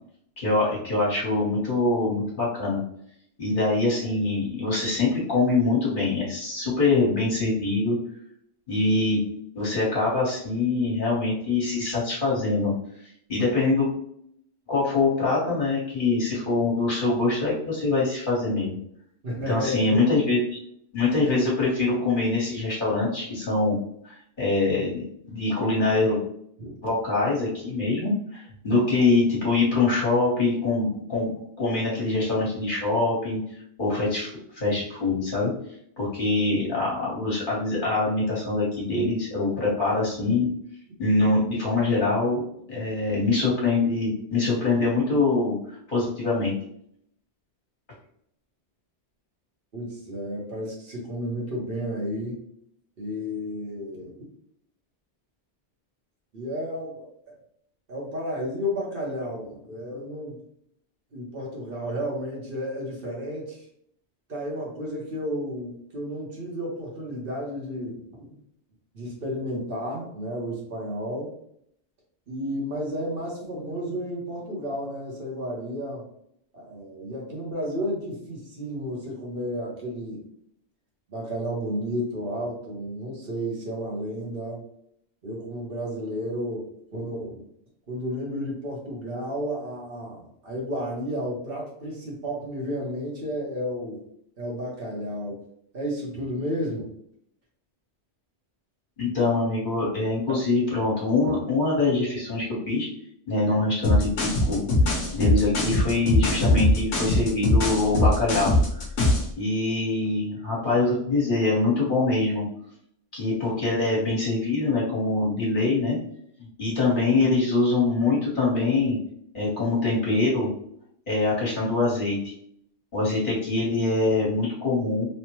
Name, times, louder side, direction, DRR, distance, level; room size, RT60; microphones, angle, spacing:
voice 1, 0.4-2.8 3.4-8.0 8.7-9.2 9.5-12.7 13.3-13.9 14.7-18.8 19.5-20.6 20.9-23.8 24.0-26.2 26.8-31.3 31.6-33.4 33.8-35.5 36.0-40.5 41.0-42.4 42.7-45.5 45.9-46.5 99.0-102.9 103.3-104.6 105.1-108.9 109.4-112.4 113.1-116.0 116.6-119.0 119.3-120.5 121.1-122.3 122.9-125.1, left 3 dB, 50° left, -6 dB, 1.3 m, -24 dB
voice 2, 19.2-20.0 26.6-26.7 49.7-52.4 53.0-54.2 56.3-57.3 57.9-60.4 61.1-63.6 64.3-68.0 68.9-71.3 72.3-76.1 76.5-80.2 81.1-84.6 85.2-87.5 87.9-94.0 94.4-95.4 95.7-96.9 101.2-101.4, equal, 55° right, -3 dB, 1.1 m, -32 dB
sound 1, 103.8-109.3, left 1 dB, 75° left, 1.0 m, -21 dB
3.3 x 2.1 x 2.9 m, 0.69 s
omnidirectional pair, 1.2 m